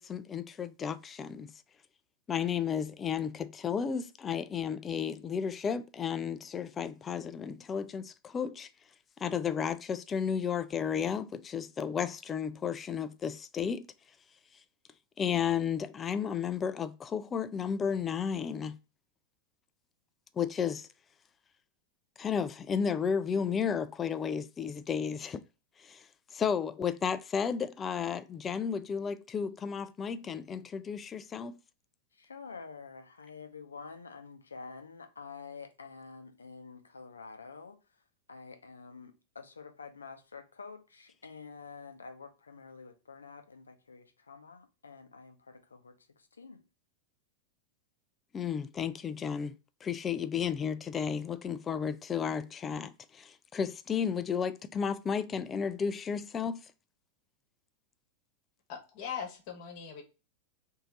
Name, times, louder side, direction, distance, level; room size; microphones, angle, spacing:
voice 1, 0.0-1.5 2.3-8.7 9.2-13.9 15.2-18.8 20.4-20.9 22.2-25.4 25.8-26.0 26.3-31.6 48.3-56.6, left 7 dB, 20° left, 0.3 m, -33 dB
voice 2, 32.1-37.8 38.3-46.6, left 5 dB, 75° left, 0.6 m, -48 dB
voice 3, 58.7-60.0, left 7 dB, 45° left, 1.1 m, -40 dB
3.1 x 2.7 x 3.7 m
figure-of-eight pair, 90°, 0 cm